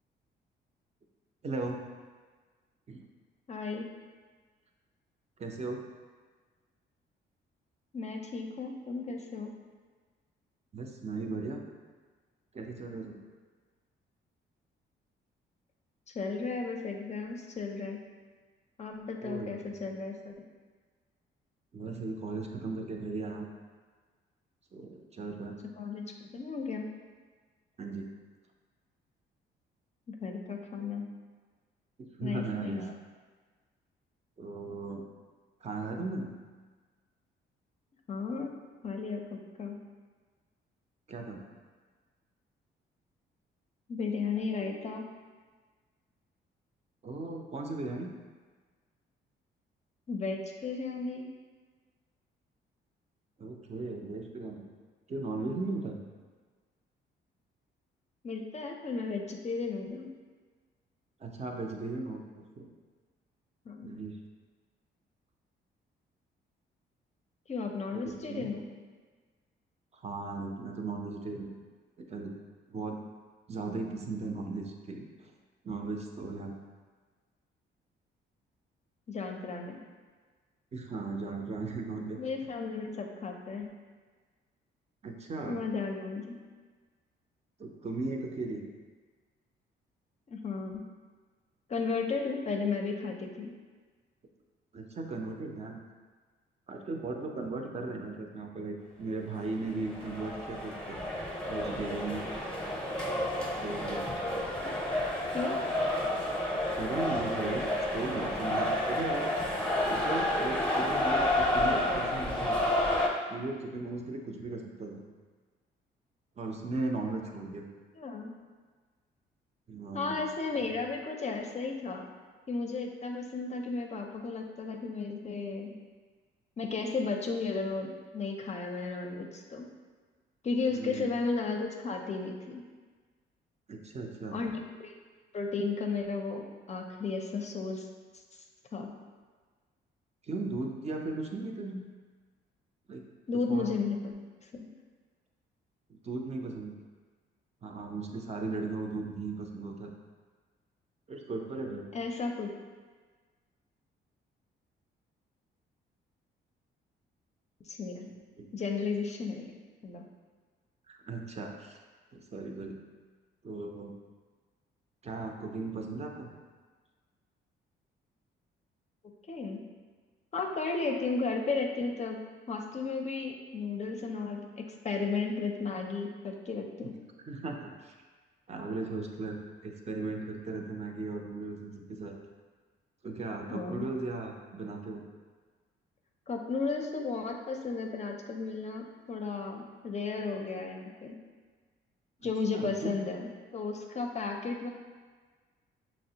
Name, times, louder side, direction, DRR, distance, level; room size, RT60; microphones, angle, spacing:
voice 1, 1.4-1.8 2.9-3.0 5.4-5.8 10.7-11.6 12.5-13.2 19.2-19.9 21.7-23.5 24.7-25.6 27.8-28.1 32.0-32.9 34.4-35.0 35.6-36.3 41.1-41.4 47.0-48.1 53.4-54.7 55.1-56.0 61.2-62.7 63.8-64.2 67.9-68.5 69.9-71.6 72.0-72.3 72.7-73.0 73.5-75.3 75.6-76.6 80.7-82.2 85.0-85.6 87.6-88.6 94.7-95.8 96.7-101.0 101.5-102.2 103.6-104.1 106.8-107.7 107.9-109.3 109.9-112.7 113.3-115.0 116.4-117.6 119.7-120.3 120.6-120.8 130.7-131.1 133.7-134.4 140.2-141.8 142.9-143.0 143.5-143.7 145.9-146.7 147.6-149.9 151.1-151.8 160.9-161.8 162.1-162.8 163.4-163.9 165.0-166.3 177.3-177.9 178.5-182.2 183.0-185.0 192.2-192.9, right 3 dB, 35° right, 2 dB, 0.5 m, -37 dB
voice 2, 3.5-3.9 7.9-9.5 16.1-18.0 18.8-20.5 25.8-26.0 26.3-26.9 30.1-31.0 32.2-32.8 38.1-38.5 38.8-39.8 43.9-45.1 50.1-51.3 58.2-60.1 63.7-63.9 67.5-68.7 79.1-79.8 82.2-83.7 85.5-86.4 90.3-90.8 91.7-93.5 104.6-104.7 105.3-105.6 118.0-118.3 119.9-122.1 122.5-125.8 126.6-129.7 130.4-132.6 134.3-134.5 134.8-134.9 135.3-136.4 136.7-137.9 138.7-138.9 143.3-144.2 144.5-144.7 151.9-152.5 157.7-158.1 158.5-159.5 159.8-160.0 169.3-169.6 170.3-172.2 172.5-176.9 183.5-183.9 186.3-191.2 192.2-194.7, left 4 dB, 35° left, 3 dB, 0.5 m, -34 dB
sound 1, 99.5-113.1, left 1 dB, 5° left, 0.7 m, -30 dB
5.8 x 2.0 x 2.8 m, 1.4 s
cardioid pair, 90°, 20 cm